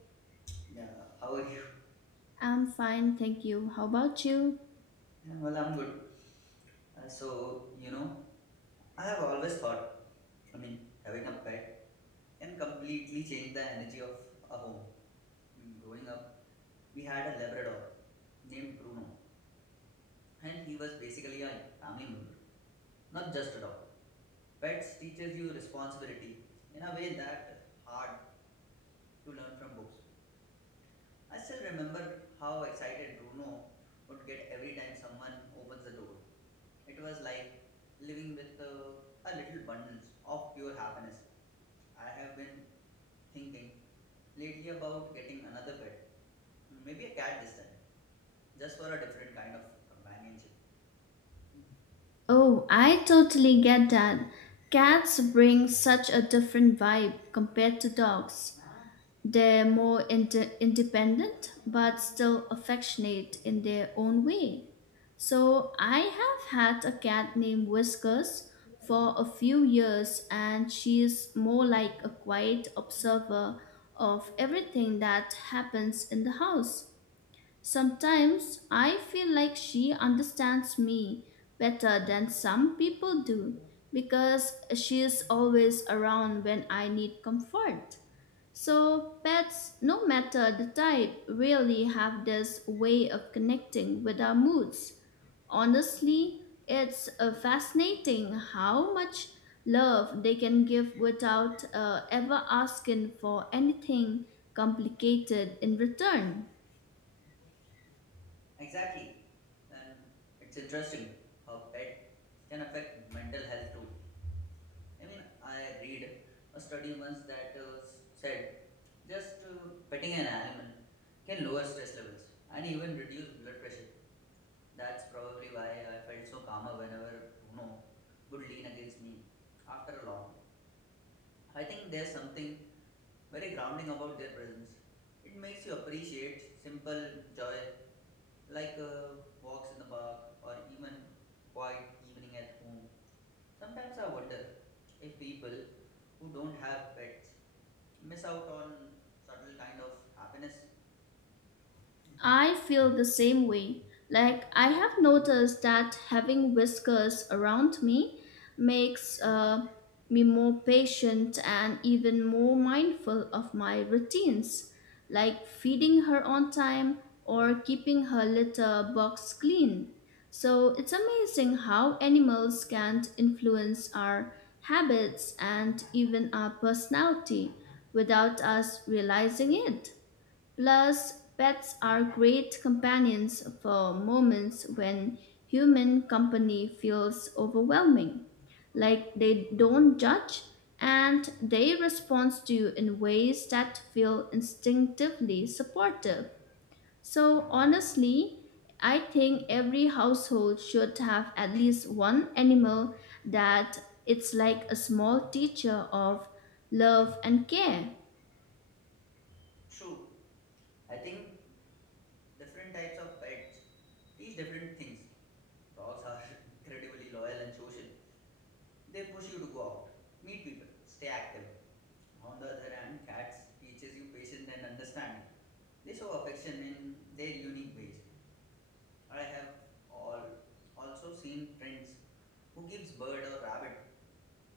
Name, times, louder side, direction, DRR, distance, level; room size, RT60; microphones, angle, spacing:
voice 1, 0.5-1.7 5.2-6.5 6.9-8.3 9.0-9.9 10.5-11.7 12.4-14.9 15.5-16.3 16.9-17.9 18.4-19.2 20.4-22.4 23.1-23.8 24.6-26.4 26.7-28.2 29.2-30.0 31.3-33.7 34.1-36.2 36.9-37.5 38.0-41.2 41.9-42.7 43.3-43.8 44.3-46.0 46.7-47.7 48.5-50.5 108.6-109.2 109.7-110.1 110.4-111.2 111.5-112.0 112.5-114.0 114.2-114.4 115.0-116.2 116.5-118.5 119.0-120.8 121.3-123.9 124.7-127.8 128.3-129.2 129.7-130.4 131.5-132.7 133.3-134.8 135.2-137.7 138.5-141.1 141.5-142.9 143.6-144.5 145.0-145.7 146.2-147.3 148.0-149.0 149.3-150.7 209.7-210.1 210.9-211.7 212.3-213.6 214.2-215.0 215.7-217.9 218.9-219.8 220.2-221.5 222.2-225.3 225.8-228.2 229.1-229.6 229.9-230.4 230.8-232.0 232.6-233.8, equal, 15° left, -4 dB, 3.9 m, -44 dB
voice 2, 2.4-4.6 52.3-58.9 59.2-64.6 65.2-68.4 68.8-73.6 74.0-76.8 77.6-81.2 81.6-83.6 83.9-87.8 88.6-94.9 95.5-96.3 96.7-99.3 99.7-104.2 104.6-106.5 152.2-153.8 154.1-159.7 160.1-164.6 165.1-167.0 167.3-169.9 170.3-174.3 174.6-179.8 180.6-181.1 181.4-185.2 185.5-188.2 188.7-190.4 190.8-196.3 197.0-198.3 198.8-203.8 204.1-206.2 206.7-207.9, left 6 dB, 55° left, 12 dB, 0.4 m, -27 dB
15.0 x 6.7 x 3.7 m, 0.81 s
head